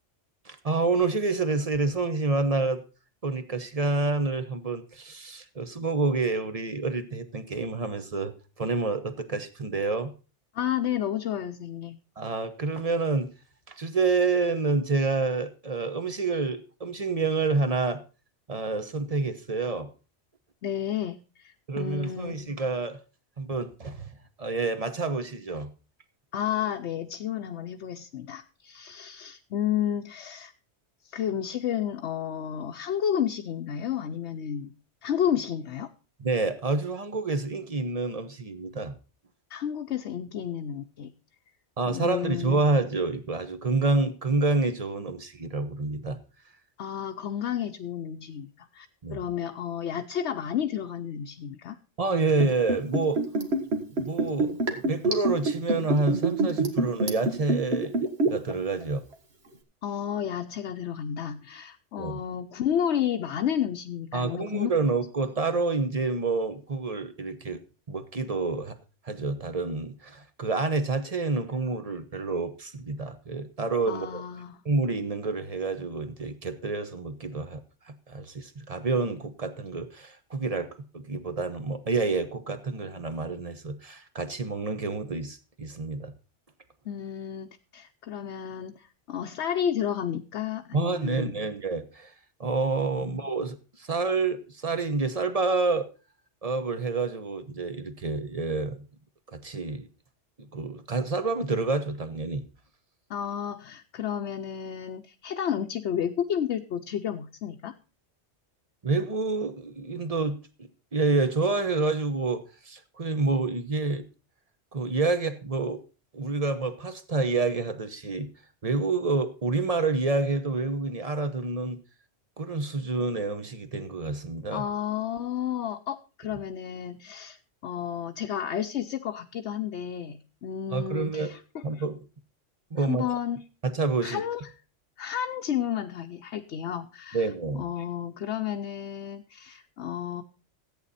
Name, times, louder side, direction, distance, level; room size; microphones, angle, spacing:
voice 1, 0.4-2.8 3.2-8.3 8.6-10.1 12.2-13.3 13.7-18.0 18.5-19.9 21.7-23.0 23.4-24.1 24.4-25.7 36.2-39.0 41.8-46.2 49.0-49.2 52.0-53.2 54.0-59.0 62.0-62.2 64.1-67.6 67.9-68.8 69.0-74.2 74.6-77.6 77.9-80.7 80.9-86.1 90.7-92.1 92.4-95.9 96.4-98.9 99.3-99.9 100.4-102.4 108.8-110.4 110.9-114.0 114.7-115.8 116.1-118.3 118.6-121.8 122.4-124.7 130.7-131.3 131.6-132.0 132.7-133.1 133.6-134.2 137.1-137.6, right 3 dB, 35° right, 1.1 m, -28 dB
voice 2, 10.5-12.0 20.6-22.5 26.3-30.5 31.0-34.7 35.0-35.9 39.5-41.1 41.8-42.6 46.8-51.8 59.8-64.7 73.9-74.6 86.9-91.3 93.0-93.2 103.1-107.7 124.5-127.4 127.6-131.8 132.9-133.4 134.0-134.5 135.0-137.3 137.5-140.2, left 9 dB, 70° left, 1.0 m, -31 dB
Liquid, 52.4-58.5 58.8-58.9, right 2 dB, 60° right, 1.8 m, -26 dB
14.0 x 8.7 x 4.1 m
omnidirectional pair, 1.2 m